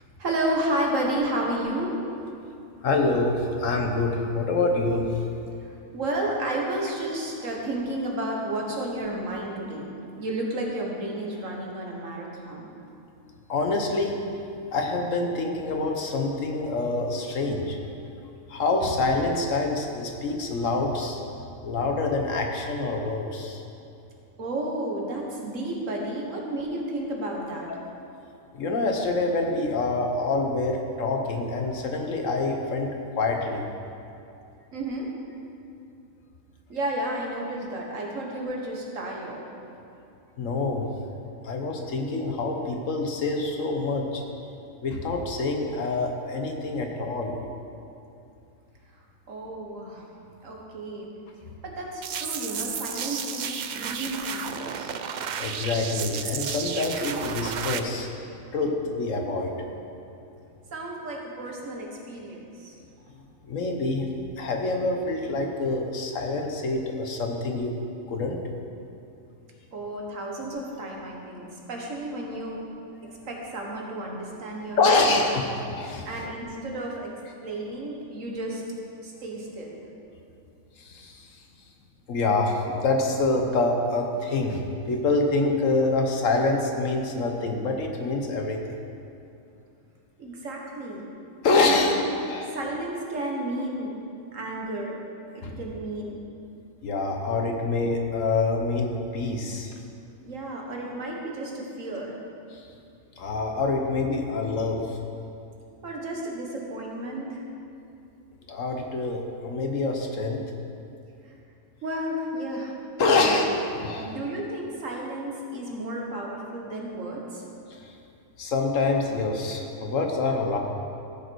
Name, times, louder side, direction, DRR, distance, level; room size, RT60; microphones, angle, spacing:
voice 1, 0.0-1.9 5.6-5.7 5.9-9.9 10.2-12.7 24.4-27.7 34.7-35.1 36.7-39.4 49.3-50.0 50.4-51.1 51.6-54.9 60.7-62.8 69.7-72.6 73.3-75.1 76.1-77.1 77.4-78.6 79.0-79.8 90.2-91.0 91.6-92.0 92.5-93.9 94.3-95.0 95.3-96.2 100.2-102.2 105.8-107.5 111.8-112.7 113.1-113.4 114.0-117.4, right 1 dB, 70° right, -1 dB, 1.8 m, -32 dB
voice 2, 2.8-5.2 5.8-5.9 13.5-14.2 14.7-17.8 18.5-21.2 21.6-23.6 28.5-32.9 33.2-33.6 40.4-40.9 41.4-44.2 44.8-47.4 55.4-58.1 58.5-59.5 63.4-64.1 64.4-67.7 68.1-68.4 73.0-73.1 74.7-76.1 80.8-81.4 82.1-88.9 91.4-92.6 95.4-95.6 96.8-99.7 102.5-102.7 103.2-105.0 108.5-110.4 113.0-113.5 113.7-114.2 117.7-117.9 118.4-120.6, left 3 dB, 70° left, 3 dB, 1.4 m, -26 dB
sound 1, 52.0-57.8, right 7 dB, 85° right, 0.4 m, -32 dB
15.0 x 6.7 x 4.7 m, 2.6 s
omnidirectional pair, 1.4 m